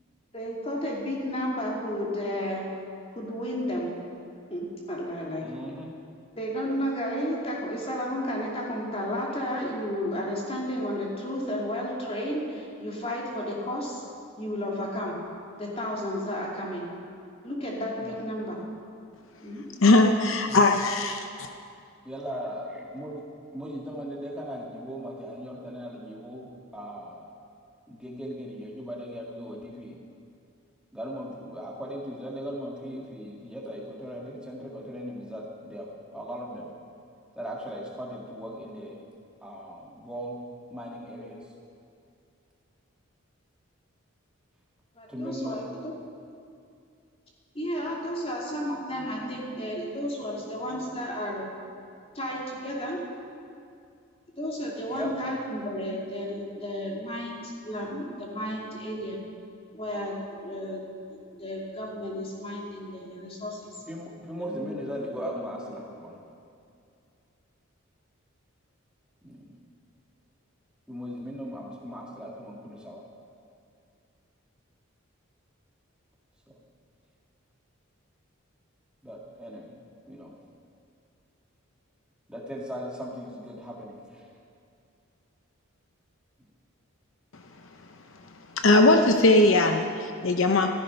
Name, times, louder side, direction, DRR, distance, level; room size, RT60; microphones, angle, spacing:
voice 1, 0.3-2.7 3.1-3.9 4.5-5.5 6.4-14.0 14.4-15.2 15.6-16.9 17.4-18.6 19.4-19.7 45.0-45.9 47.5-51.5 52.1-53.0 54.4-59.2 59.7-60.8 61.1-63.7 64.4-64.8, equal, 30° left, -3 dB, 2.8 m, -32 dB
voice 2, 5.4-5.9 18.0-18.2 22.0-23.2 23.5-27.3 27.9-30.0 30.9-36.7 37.3-39.0 39.4-40.4 40.7-41.4 45.1-45.7 54.9-55.1 63.9-66.2 69.2-69.5 70.9-73.0 79.0-79.7 80.1-80.3 82.3-84.2, equal, 5° right, -3 dB, 1.8 m, -38 dB
voice 3, 19.8-21.5 88.6-90.7, left 2 dB, 65° left, 5 dB, 0.8 m, -20 dB
14.5 x 14.0 x 5.7 m, 2.5 s
head